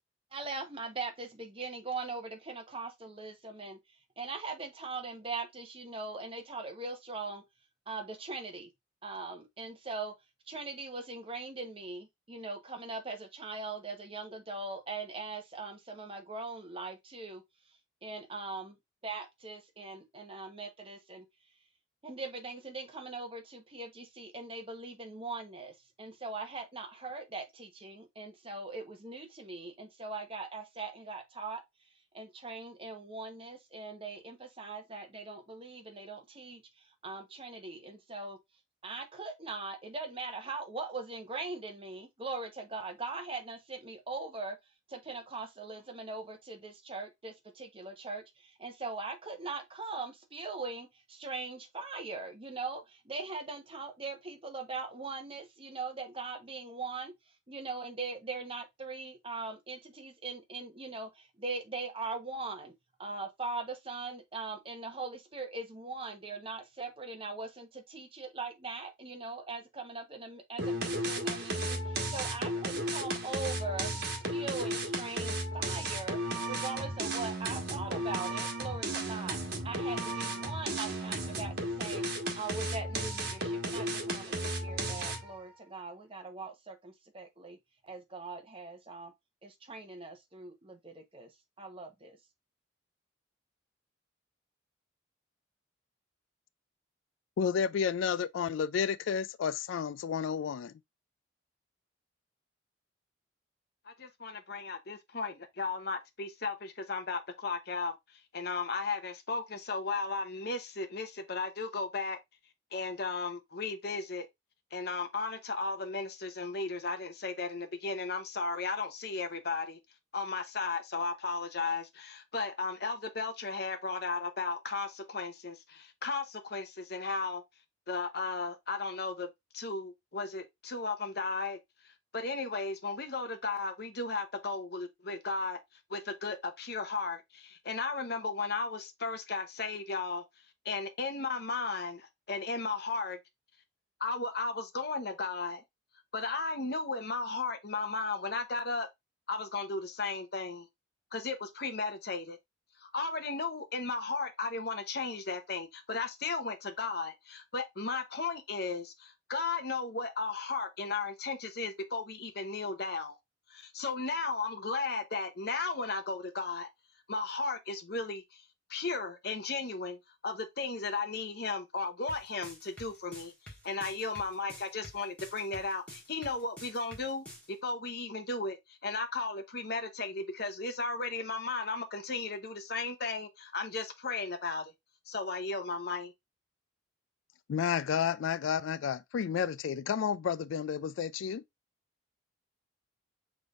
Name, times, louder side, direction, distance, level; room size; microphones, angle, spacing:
voice 1, 0.3-3.8 4.2-7.4 7.9-8.7 9.0-10.1 10.5-17.4 18.0-18.8 19.0-21.2 22.0-25.7 26.0-31.6 32.1-36.6 37.0-38.4 38.8-44.6 44.9-48.2 48.6-57.1 57.5-62.7 63.0-76.2 76.5-79.4 79.6-82.1 82.4-87.6 87.8-89.1 89.4-91.3 91.6-92.2, right 3 dB, 30° right, 1.0 m, -40 dB
sound 1, 70.6-85.4, right 1 dB, 55° right, 1.4 m, -34 dB
voice 2, 97.4-100.7 187.5-191.4, left 7 dB, 80° left, 0.3 m, -31 dB
voice 3, 103.9-108.0 108.3-112.2 112.7-114.3 114.7-119.8 120.1-127.4 127.9-129.3 129.5-131.6 132.1-135.6 135.9-140.2 140.6-143.2 144.0-145.6 146.1-148.9 149.3-150.7 151.1-152.4 152.8-163.2 163.5-166.7 167.1-168.4 168.7-170.0 170.2-173.3 173.6-178.6 178.8-184.7 185.1-186.1, left 4 dB, 55° left, 0.8 m, -35 dB
sound 2, 172.1-177.5, equal, 5° left, 1.6 m, -48 dB
6.2 x 3.4 x 2.4 m
head